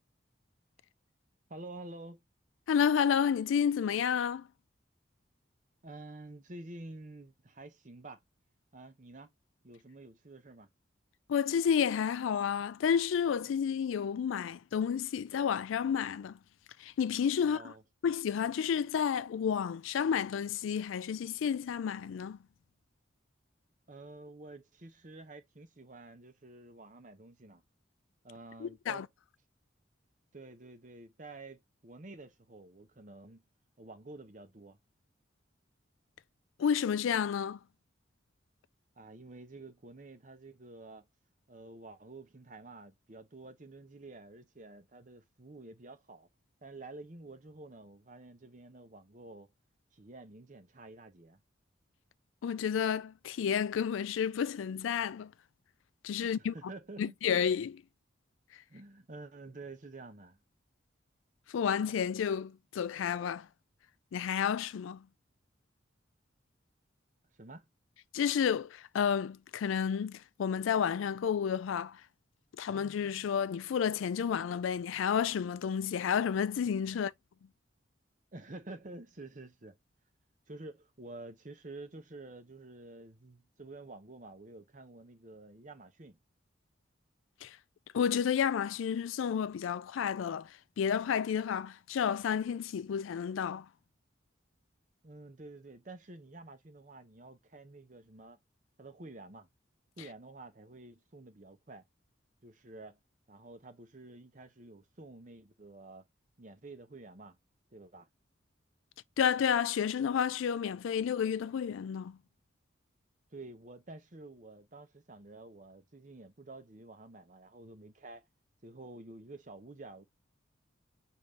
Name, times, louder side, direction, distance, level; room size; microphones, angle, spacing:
voice 1, 1.5-2.2 5.8-8.2 8.7-9.3 9.6-10.7 17.4-17.8 23.9-27.6 28.2-29.1 30.3-33.4 33.8-34.8 39.0-41.1 41.5-46.3 46.6-49.5 49.9-51.4 56.2-57.1 58.7-60.4 67.4-67.7 76.9-77.1 78.3-79.8 80.5-86.2 95.0-98.4 98.8-99.5 100.0-101.8 102.4-103.0 103.3-106.0 106.4-107.4 107.7-108.1 113.3-118.2 118.6-120.1, right 2 dB, 40° right, 0.8 m, -49 dB
voice 2, 2.7-4.5 11.3-16.4 16.8-17.7 18.0-22.4 28.6-29.1 36.6-37.6 52.4-55.3 56.0-56.5 57.0-57.8 61.5-63.5 64.1-65.0 68.1-72.0 72.6-77.1 87.4-87.6 87.9-93.7 109.2-112.2, left 7 dB, 80° left, 0.3 m, -31 dB
5.2 x 2.7 x 3.1 m
head